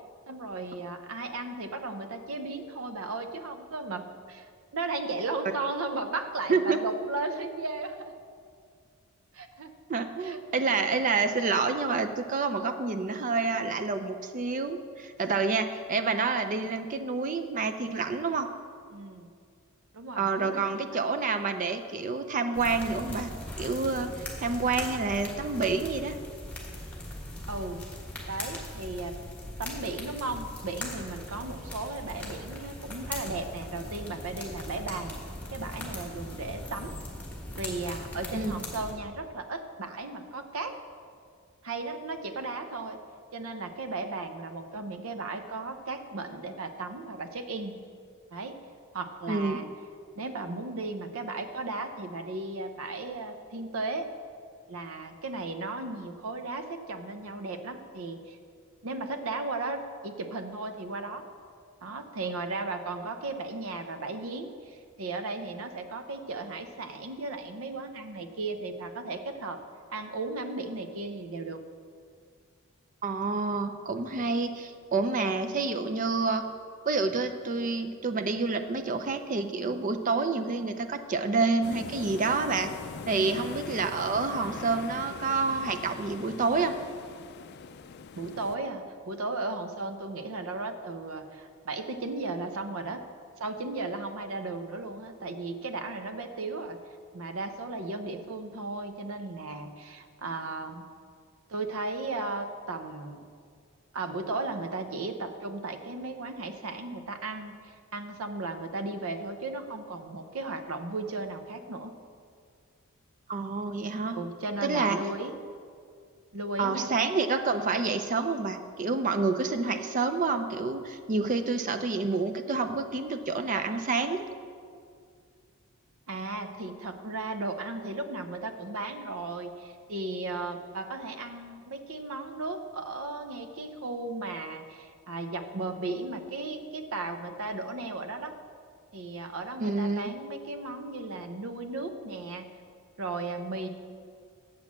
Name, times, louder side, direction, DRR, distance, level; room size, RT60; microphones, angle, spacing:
voice 1, 0.3-8.1 9.3-9.7 10.2-10.7 18.9-19.3 19.9-21.1 27.5-27.8 28.3-29.1 29.6-35.2 35.5-36.9 37.6-40.8 41.6-43.0 43.3-47.8 48.3-48.6 48.9-49.7 50.2-54.1 54.7-58.4 58.8-61.2 61.8-69.6 69.9-71.6 83.1-83.4 88.1-93.0 93.4-96.8 97.1-100.9 101.5-103.2 103.9-111.9 114.0-115.3 116.3-116.9 126.1-138.3 138.9-142.5 143.0-143.7, right 3 dB, 80° right, 7 dB, 0.7 m, -35 dB
voice 2, 9.9-18.5 20.2-23.3 23.6-26.2 38.3-38.5 49.3-49.6 73.0-76.4 76.9-82.7 83.1-86.7 113.3-114.2 114.6-115.0 116.6-124.3 139.6-140.1, right 4 dB, 40° right, 8 dB, 0.5 m, -28 dB
sound 1, 22.5-38.9, left 1 dB, 5° left, 1.5 m, -40 dB
sound 2, 81.6-88.6, left 5 dB, 50° left, 0.4 m, -42 dB
7.7 x 6.2 x 7.2 m, 2.2 s
head